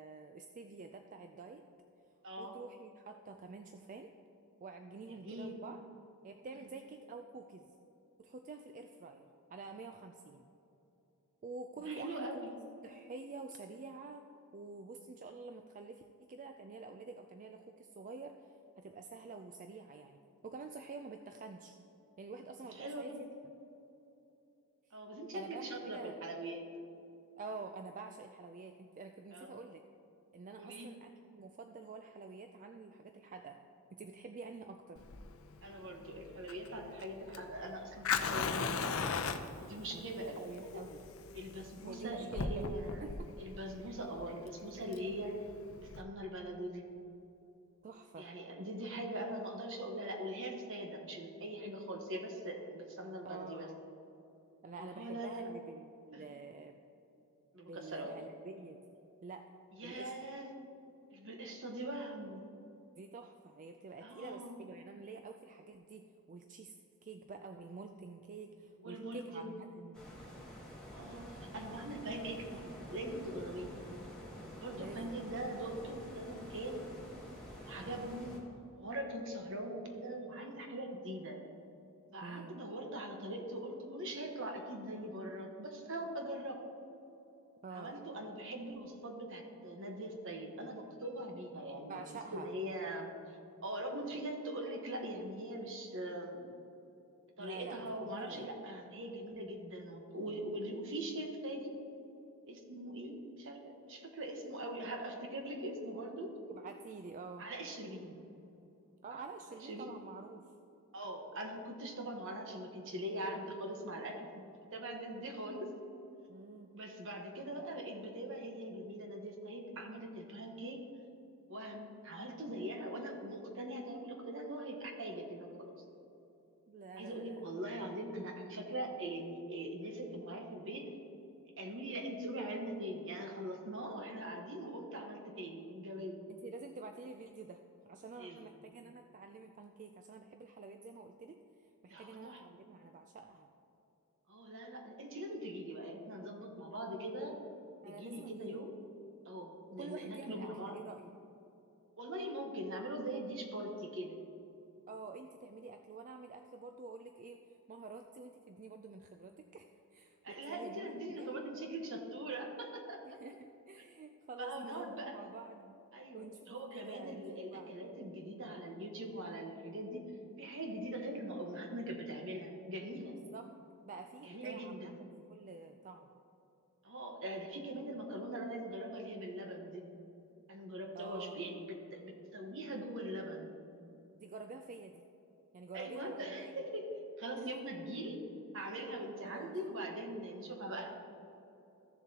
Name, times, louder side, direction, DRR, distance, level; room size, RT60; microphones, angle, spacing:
voice 1, 0.0-1.7 2.4-4.1 4.6-5.8 6.2-7.7 8.2-10.5 11.4-12.3 12.8-14.3 14.5-21.8 22.2-23.3 25.3-26.2 27.4-29.8 30.3-33.6 33.9-35.0 39.9-41.0 41.9-43.3 47.8-48.3 53.2-53.8 54.6-56.8 57.7-58.8 59.2-59.5 59.8-60.1 63.0-66.8 67.0-70.0 72.2-72.6 74.7-75.3 77.8-78.1 82.2-82.5 87.6-88.0 91.9-92.5 97.4-98.5 106.5-107.5 109.0-110.5 116.3-116.7 126.7-127.4 136.4-143.5 147.8-148.6 149.8-151.1 154.9-161.3 163.0-165.8 166.1-167.8 173.3-173.5 173.9-176.1 181.0-181.4 184.1-185.0 185.5-186.5 187.4-187.5 189.2-189.5, right 4 dB, 35° right, 6 dB, 0.3 m, -49 dB
voice 2, 2.2-2.5 5.2-5.6 11.8-12.5 22.7-23.2 24.9-26.7 29.3-29.6 30.6-30.9 35.6-38.9 39.6-40.8 41.3-43.0 43.4-45.4 45.8-46.8 48.2-53.7 54.8-55.5 56.1-56.3 57.5-58.1 59.8-60.5 61.1-62.4 64.0-64.5 68.8-69.6 70.9-73.7 74.6-76.9 77.6-78.3 78.8-81.4 82.1-86.6 87.7-92.0 92.3-93.1 93.6-96.5 97.4-101.7 102.5-106.3 107.4-108.2 109.6-109.9 110.9-114.3 114.7-115.7 116.7-120.8 121.5-125.8 127.0-130.9 131.6-136.3 138.2-138.5 141.9-142.4 144.3-147.4 147.8-148.7 149.2-150.8 152.0-154.2 160.2-163.2 164.4-165.1 165.9-170.1 170.4-173.2 174.2-175.0 176.8-179.8 180.5-183.6 185.7-186.9 187.2-188.2 188.5-190.9, right 1 dB, 60° right, 3 dB, 1.2 m, -42 dB
Fire, 35.0-46.0, left 5 dB, 65° left, 0.6 m, -38 dB
sound 1, 69.9-78.4, equal, 5° left, 2.0 m, -49 dB
14.5 x 7.0 x 2.8 m, 2.9 s
head